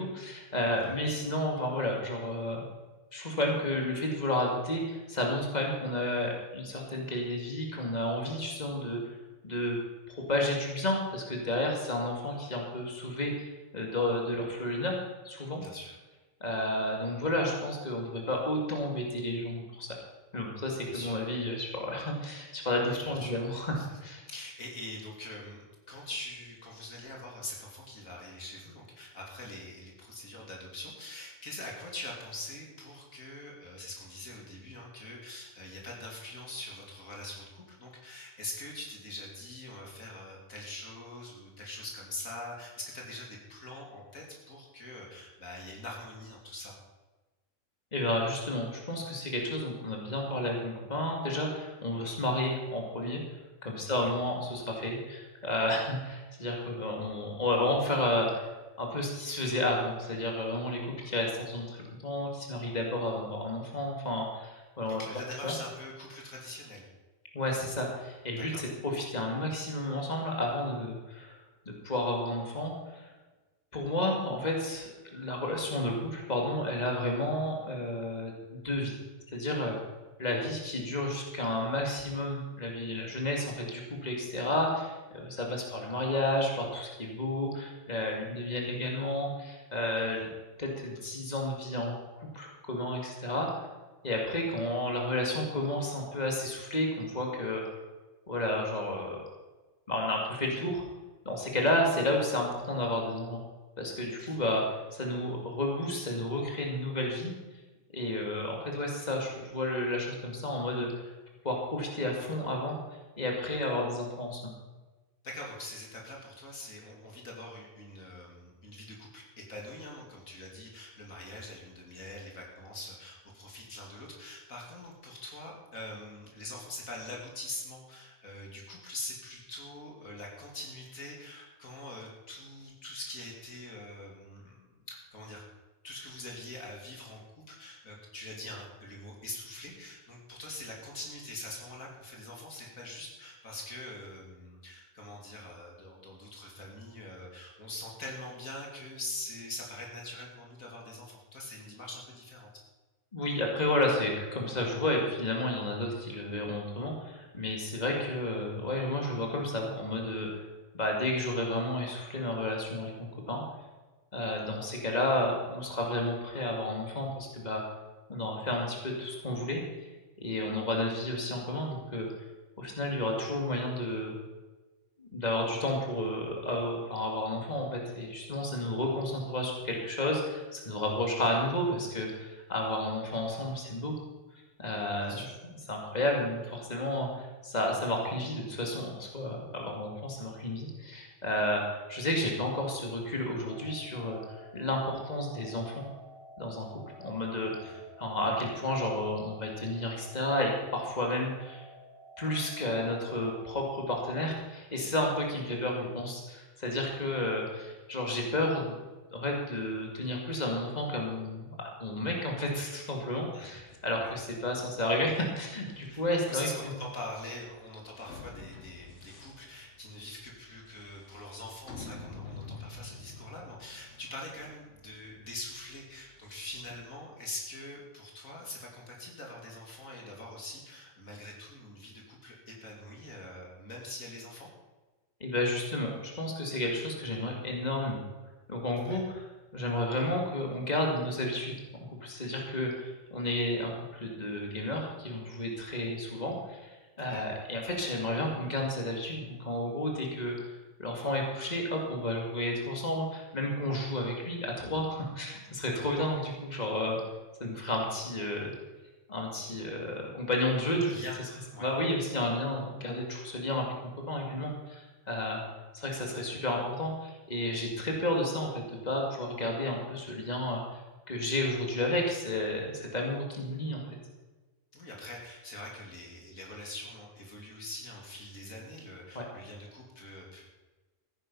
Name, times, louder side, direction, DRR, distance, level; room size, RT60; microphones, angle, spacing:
voice 1, 0.0-2.6 3.1-9.0 9.4-9.8 10.1-15.0 15.2-15.6 16.4-19.9 20.3-24.2 47.9-53.2 53.6-58.5 58.8-65.0 65.4-65.5 67.3-71.4 71.7-73.1 73.7-78.9 79.3-79.8 80.2-90.3 90.6-93.6 94.0-97.6 98.3-99.2 99.9-100.8 101.2-103.4 103.8-104.6 104.9-107.3 107.9-111.1 111.4-112.8 113.2-114.6 153.1-160.4 160.7-163.4 164.1-167.6 168.1-169.6 170.2-172.1 172.6-174.1 175.0-183.9 184.6-185.2 185.7-195.9 196.4-196.7 197.0-201.6 202.2-208.8 209.1-216.8 235.2-238.0 238.5-239.2 239.5-241.6 242.0-250.4 250.8-257.0 257.4-258.5 259.1-260.9 261.6-265.4 265.7-270.8 271.1-273.8 279.1-279.2, left 1 dB, 30° left, 0 dB, 2.5 m, -32 dB
voice 2, 15.6-16.0 20.8-21.2 22.8-23.4 23.8-23.9 24.3-46.7 53.9-54.1 64.9-66.8 68.3-68.6 90.1-90.2 104.2-104.4 115.2-135.4 135.8-152.5 185.0-185.4 197.6-197.8 213.3-213.5 213.9-214.1 215.9-234.5 238.8-239.0 247.0-247.2 260.8-261.2 261.5-261.7 274.7-280.5, left 2 dB, 90° left, -1 dB, 3.3 m, -43 dB
sound 1, 193.5-204.3, right 1 dB, 45° right, 3.6 m, -52 dB
sound 2, 213.5-226.8, left 4 dB, 60° left, 1.8 m, -49 dB
15.0 x 9.9 x 5.5 m, 1.2 s
omnidirectional pair, 1.4 m